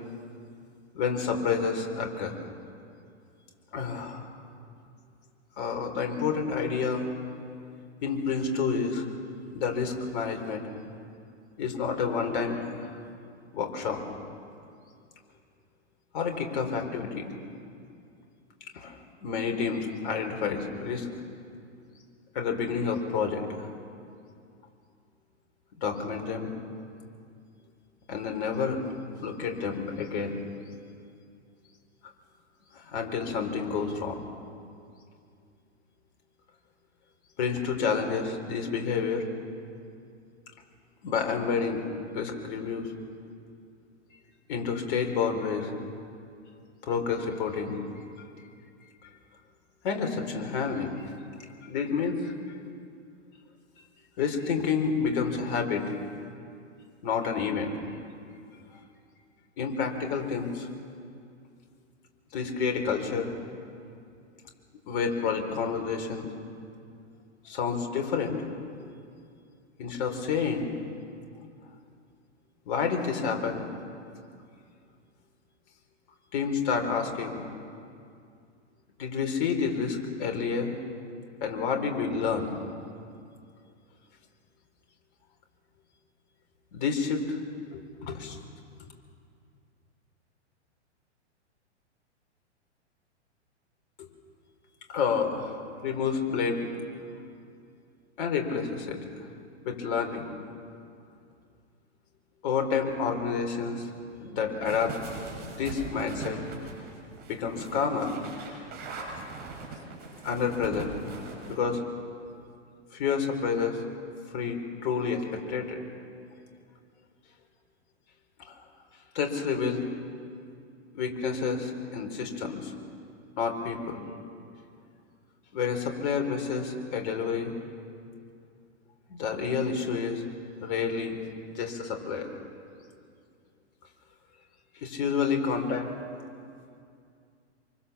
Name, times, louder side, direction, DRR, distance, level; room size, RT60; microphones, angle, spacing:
voice 1, 0.9-2.3 3.7-4.4 5.6-7.1 8.0-9.1 9.5-10.7 11.6-12.9 13.5-14.0 16.1-17.4 18.7-21.1 22.3-23.7 25.8-26.5 28.1-28.8 29.2-30.4 32.7-34.2 37.4-39.3 41.0-41.9 42.1-42.9 44.5-45.7 46.8-47.8 48.2-48.3 49.8-50.9 51.6-52.4 54.2-56.0 57.0-58.0 58.7-58.8 59.6-60.7 62.3-63.3 64.9-66.3 67.4-68.4 69.8-70.7 72.7-73.7 76.3-77.4 79.0-80.7 81.4-82.5 86.7-87.4 87.7-88.4 94.0-94.1 94.9-96.7 98.2-99.2 99.6-100.3 102.4-103.8 104.2-105.0 105.4-106.4 107.3-108.1 108.4-108.5 110.2-111.2 111.5-111.8 112.9-113.8 114.3-115.8 118.5-118.6 119.1-119.8 120.9-122.7 123.4-124.0 125.5-127.5 129.1-130.2 130.6-131.2 131.5-132.3 134.7-135.9, left 5 dB, 45° left, 3 dB, 4.2 m, -29 dB
sound 1, 104.6-111.5, right 4 dB, 25° right, 6.5 m, -41 dB
25.5 x 24.5 x 7.2 m, 2.4 s
hypercardioid pair, 115°, 36 cm